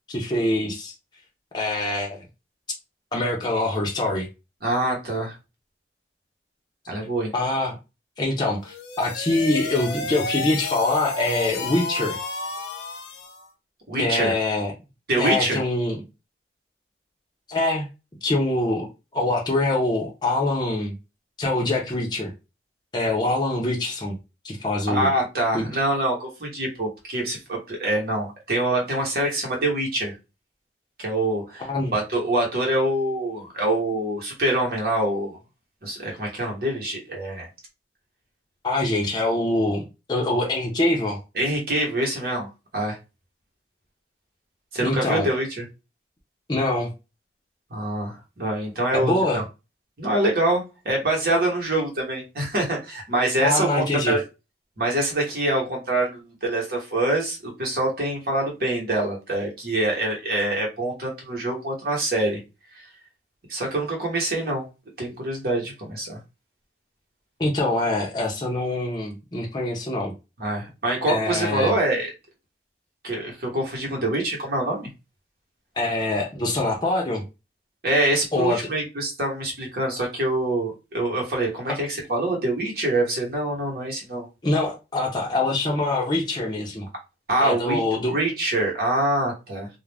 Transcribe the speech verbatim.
que fez é, American Horror Story. Ah, tá. Ela é boa, hein? Ah, então, aqui eu, eu queria te falar é Witcher. Witcher? É, The é que Witcher? um. É, que o, o ator é o Alan. Que é o Jack Reacher. É o Alan Richardson que faz o. Ah, tá. o- Não, não, confundi, pô. Porque você. É, não. Tem uma, tem uma série que se chama The Witcher, que é o. Ah, O ator, o ator é o. É o Super-Homem lá, o. não sei, é, como é que é o nome dele? Ge- É, ah, gente, é o. O, o Henry Cavill. Henry Cavill, esse mesmo. Ah, é. Você nunca viu The Então, Witcher? não. Ah, não, então é É outro, boa? então. Não, é legal. É baseada no jogo também. Mas essa, ao Ah, contrário, entendi. mas essa daqui, ao contrário do The Last of Us, o pessoal tem falado bem dela, tá? Que é, é, é é bom tanto no jogo quanto na série. Só que eu nunca comecei, não. Eu tenho curiosidade de começar. Então, é, essa eu não, não conheço, não. Ah, é. Mas qual que você falou? É, É, que, que eu confundi com The Witcher? Como é o nome? é do sanatório? É, esse por Ou a último aí que você estava me explicando, só que eu, eu, eu falei, como é que é que você falou? The Witcher? Aí você, não, não, não é esse não. não, ah tá, ela chama Reacher mesmo. Ah, É do, do, Witcher. Ah, tá.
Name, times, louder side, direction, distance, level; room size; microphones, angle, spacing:
voice 1, 0.1-0.9 1.5-2.2 3.1-4.3 7.3-7.8 8.2-12.2 14.0-14.7 15.2-16.0 17.5-17.9 18.2-18.9 19.1-20.9 21.4-22.3 22.9-24.2 24.4-25.1 25.5-25.8 31.6-31.9 38.6-41.2 44.8-45.3 46.5-46.9 48.9-49.4 53.4-54.1 67.4-70.1 71.1-71.7 75.8-77.2 78.3-78.6 84.4-86.9 87.4-88.2, left 2 dB, 25° left, 0.5 m, -24 dB
voice 2, 4.6-5.3 6.9-7.3 13.9-14.3 15.1-15.6 24.9-30.2 31.0-35.4 35.8-37.5 41.3-43.0 44.7-45.7 47.7-49.4 50.0-54.2 54.8-62.4 62.7-62.8 63.5-64.7 65.0-66.2 70.4-72.1 73.0-74.9 77.8-84.3 87.3-89.7, right 1 dB, 55° right, 1.1 m, -25 dB
sound 1, 8.6-13.4, left 3 dB, 75° left, 0.5 m, -31 dB
2.4 x 2.0 x 3.3 m
head